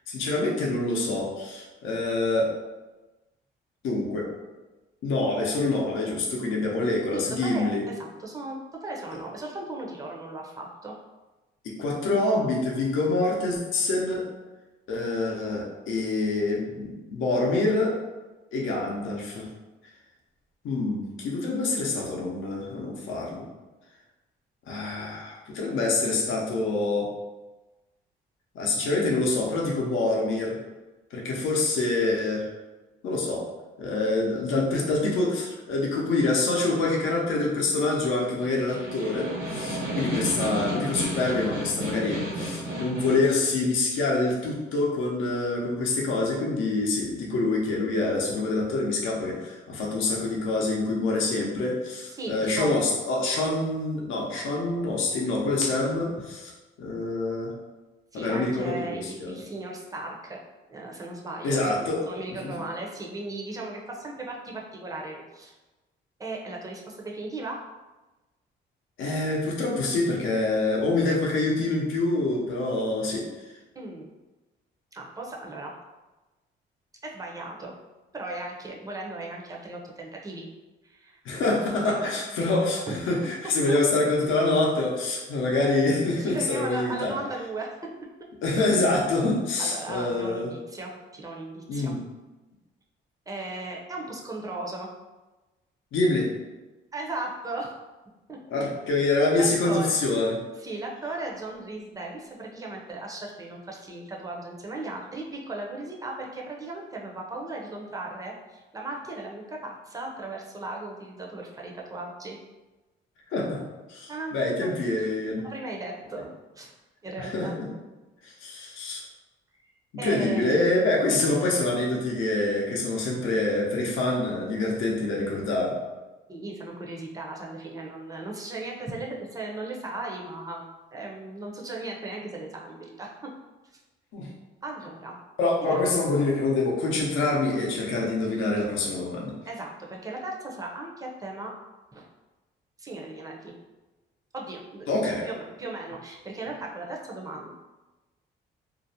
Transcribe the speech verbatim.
Sinceramente non lo so. Ehm, dunque, nove, sono nove, giusto? Quindi abbiamo Sì, Legolas, totale Gimli, esatto, sono totale sono nove, soltanto uno di loro non lo ha fatto. i quattro Hobbit, Viggo Mortensen, eh, e Boromir e Gandalf. Mm, chi potrebbe essere stato a non, a non farlo? Ah, potrebbe essere stato... ah, sinceramente non lo so, però dico Boromir, perché forse... non lo so. Eh, dal, dal tipo, eh, di cui dire, associo qualche carattere del personaggio anche magari all'attore, quindi questa, non dico superbia, ma questa magari non volersi mischiare del tutto con, eh, con queste cose, quindi sì, dico lui che lui è adesso il nome dell'attore, mi scappa che ha fatto un sacco di cose in cui muore sempre. Sì, Eh, Sean tipo Austin, oh, Sean, no, Sean Austin, no, quello è Sam. Eh, sì, vabbè, non mi ricordo più anche come si il, il chiama. signor Stark, eh, se non sbaglio, se Esatto. non mi ricordo male. Sì, quindi diciamo che fa sempre parti particolari lui. E la tua risposta definitiva? Eh, purtroppo sì, perché o mi dai qualche aiutino in più, però sì. Mm. Ah, cosa? Allora, è sbagliato, però hai anche, volendo hai anche altri otto tentativi. Però se vogliamo stare con tutta la notte, magari Ci sarebbe arriviamo meglio alla, alla aiutare. domanda due. Esatto. Allora, ti do un Eh, indizio, ti do un indizio. mm. Eh, è un po' scontroso. Gimli, Esatto. porca miseria, era la mia seconda L'attore, opzione. sì, l'attore John Rhys Davies praticamente ha scelto di non farsi il tatuaggio insieme agli altri, piccola curiosità perché praticamente aveva paura di contrarre la malattia della mucca pazza attraverso l'ago utilizzato per fare i tatuaggi. Ah, Beh, ai non tempi... eh, avrei mai detto, in realtà. E... Incredibile. E, beh, questi sono, poi sono aneddoti che, che sono sempre per i fan divertenti da ricordare. Sì, sono curiosità, cioè alla fine non, non succede niente se, le- se non le sai, ma ehm, non succede niente neanche se le sai in verità. Allora, Però, però questo non vuol dire che non devo concentrarmi e cercare di indovinare la prossima domanda. esatto, perché la terza sarà anche a tema Signore degli Anelli. Oddio, Ok. più, o più o meno, perché in realtà con la terza domanda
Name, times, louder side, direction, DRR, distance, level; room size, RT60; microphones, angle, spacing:
voice 1, 0.1-2.5 3.8-4.3 5.0-7.8 11.6-14.3 14.9-18.0 18.5-19.5 20.6-23.4 24.7-27.1 28.5-30.5 31.1-32.5 33.0-33.4 33.8-56.5 56.8-57.5 58.1-59.4 61.4-62.0 62.4-62.5 69.0-73.2 81.2-87.1 88.4-90.5 91.7-92.0 95.9-96.3 98.5-100.4 113.3-113.6 113.9-115.4 117.2-117.7 118.2-119.0 120.0-125.8 134.1-134.3 135.4-139.3 144.9-145.2, left 2 dB, 80° left, -2 dB, 0.6 m, -26 dB
voice 2, 7.1-10.9 39.6-40.0 52.1-52.7 58.1-60.4 60.7-65.6 66.2-67.6 73.8-74.1 74.9-75.7 77.0-77.7 78.1-80.5 80.8-81.2 81.9-82.5 82.9-83.0 83.7-83.8 86.2-87.8 89.6-91.9 93.3-94.9 96.9-97.7 98.3-98.4 99.3-99.9 100.6-112.4 114.1-114.8 115.4-116.3 116.6-116.7 117.0-117.5 120.0-120.6 126.3-130.7 130.9-133.2 133.7-133.8 134.6-135.2 135.7-135.8 138.2-138.3 139.5-141.5 141.9-142.1 142.8-143.5 144.3-144.9 145.2-147.5, right 2 dB, 15° right, -1 dB, 0.5 m, -37 dB
Snare drum, 38.3-43.3, right 1 dB, 80° right, 1.1 m, -32 dB
2.5 x 2.0 x 2.6 m, 1.1 s
cardioid pair, 90°, 20 cm